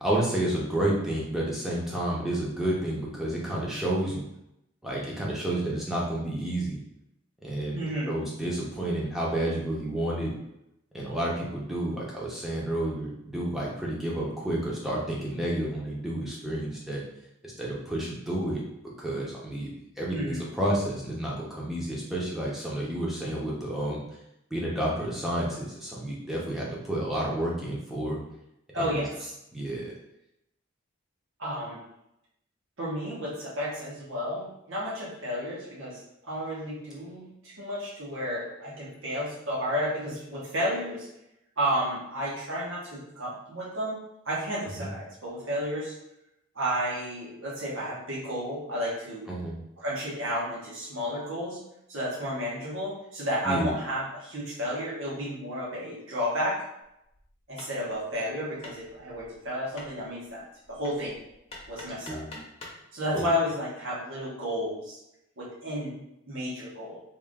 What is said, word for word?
I would say it's a great thing, but at the same time, it is a good thing because it kind of shows you, like it kind of shows you that it's not going to be easy, and it Mhm. shows discipline and how bad you really want it. And a lot of people do, like I was saying earlier, do like pretty give up quick or start thinking negative when they do experience that instead of pushing through it. Because I mean, everything is a Mhm. process and it's not gonna come easy, especially like something that you were saying with the um being a doctor of sciences. It's something you definitely have to put a lot of work in for. Oh, And yes. yeah. Um, for me, with setbacks as well, not much of failures because I don't really do too much to where I can fail so hard at because with failures, um, I try not to come with them. I can handle Hmm. setbacks, but with failures, I let's say if I have a big goal, I like to Hmm. crunch it down into smaller goals so that's more manageable so that I Yeah. won't have a huge failure. It'll be more of a drawback instead of a failure because if I were to fail at something, that means that the whole thing was messed up. So that's why I always like to have little goals within major goals.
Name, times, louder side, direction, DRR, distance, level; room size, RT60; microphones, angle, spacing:
voice 1, 0.0-4.2 4.8-6.8 7.4-7.8 8.1-10.3 10.9-17.0 17.4-18.6 19.0-19.7 20.0-24.0 24.5-28.2 28.8-29.1 29.5-29.9 44.8-44.9 49.3-49.6 53.4-53.7 62.1-62.4 63.1-63.2, right 1 dB, ahead, -5 dB, 0.7 m, -30 dB
voice 2, 7.7-8.1 20.1-20.4 28.7-29.3 31.4-31.8 32.8-41.1 41.6-44.0 44.2-45.9 46.5-49.3 49.8-51.6 51.9-56.6 57.5-61.2 61.7-62.2 62.9-65.0 65.4-66.0 66.3-67.0, equal, 65° right, -6 dB, 1.2 m, -32 dB
Hammer, 56.8-62.9, left 2 dB, 30° left, 0.8 m, -48 dB
3.5 x 2.5 x 3.5 m, 0.85 s
head